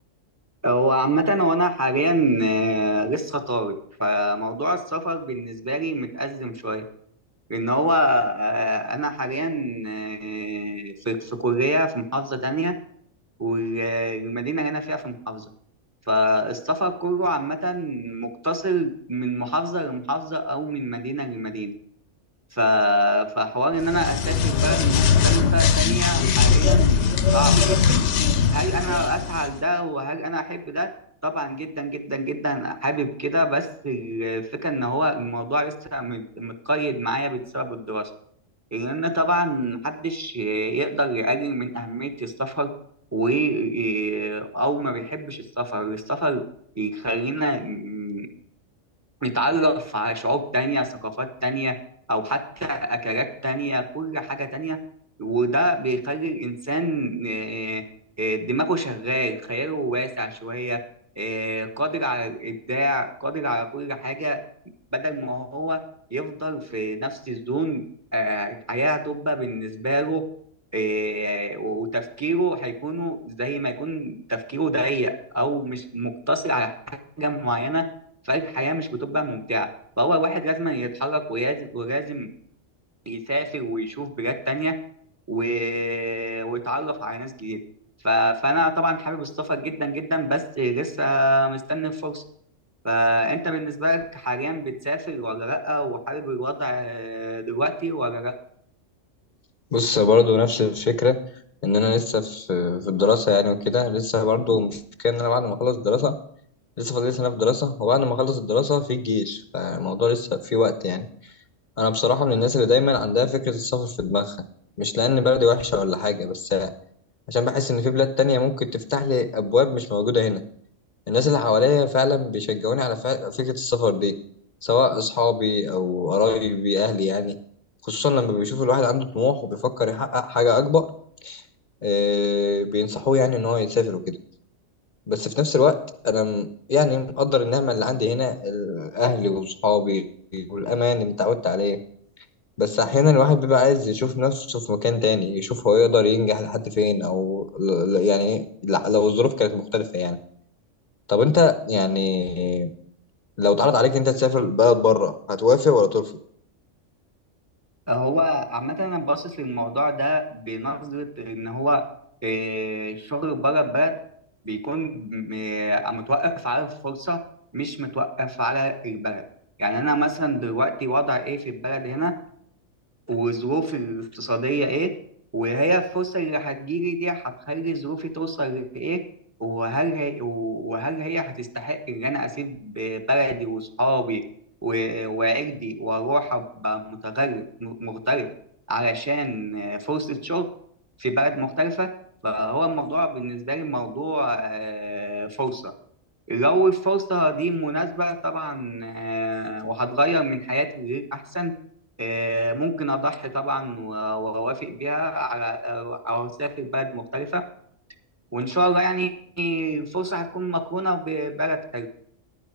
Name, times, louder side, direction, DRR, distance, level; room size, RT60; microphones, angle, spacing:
voice 1, 0.6-6.8 7.5-12.7 13.4-15.4 16.1-21.7 22.5-28.0 28.5-30.9 31.2-38.1 38.7-42.7 43.1-46.4 46.7-48.3 49.2-51.7 52.1-54.8 55.2-57.8 58.2-60.8 61.2-64.4 64.9-65.8 66.1-67.8 68.1-70.2 70.7-76.7 77.2-77.8 78.2-79.7 80.0-82.3 83.1-84.7 85.3-87.6 88.0-92.2 92.8-98.3 157.9-161.8 162.2-163.9 164.4-167.2 167.5-169.2 169.6-172.1 173.1-174.9 175.3-179.0 179.4-184.2 184.6-188.2 188.7-190.4 191.0-191.9 192.2-195.7 196.3-201.5 202.0-207.4 208.3-211.9, right 1 dB, 15° right, 7 dB, 1.1 m, -25 dB
sound 1, 23.8-29.5, left 6 dB, 70° left, 1.0 m, -19 dB
voice 2, 99.7-101.2 101.6-106.1 106.8-111.1 111.8-114.4 114.8-116.7 117.3-120.4 121.1-124.1 124.6-127.4 127.8-130.9 131.2-131.4 131.8-134.2 135.1-140.1 140.3-141.8 142.6-150.2 151.1-152.7 153.4-156.1, left 5 dB, 45° left, 12 dB, 0.8 m, -21 dB
10.5 x 9.4 x 4.7 m, 0.64 s
omnidirectional pair, 1.3 m